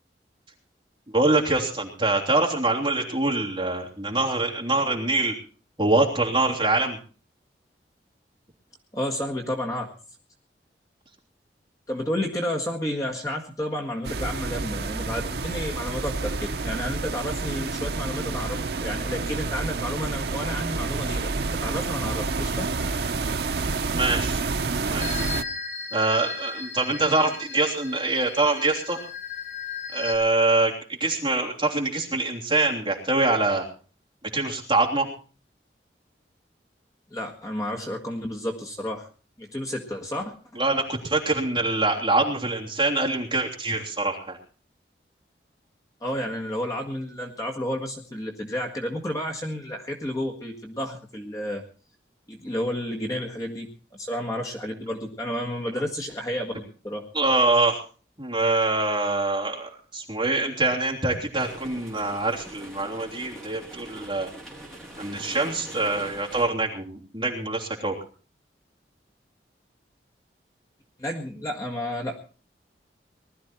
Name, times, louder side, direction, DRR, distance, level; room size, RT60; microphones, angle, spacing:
voice 1, 1.1-5.3 5.8-7.0 23.9-24.4 24.9-25.3 25.9-29.0 29.9-33.6 34.3-35.1 40.6-44.4 57.1-57.8 58.2-64.3 65.0-67.9, right 2 dB, 25° right, -1 dB, 3.1 m, -24 dB
voice 2, 8.9-9.9 11.9-21.3 21.6-22.7 37.1-39.1 39.4-40.3 46.0-51.6 52.3-53.7 54.0-57.0 71.0-72.2, equal, 20° left, 0 dB, 1.7 m, -31 dB
sound 1, 14.0-25.4, right 3 dB, 65° right, 0.7 m, -29 dB
lucid drone, 25.0-30.2, left 5 dB, 90° left, 3.5 m, -36 dB
sound 2, 61.4-66.5, right 1 dB, ahead, 4.3 m, -43 dB
19.5 x 13.0 x 4.5 m, 0.38 s
head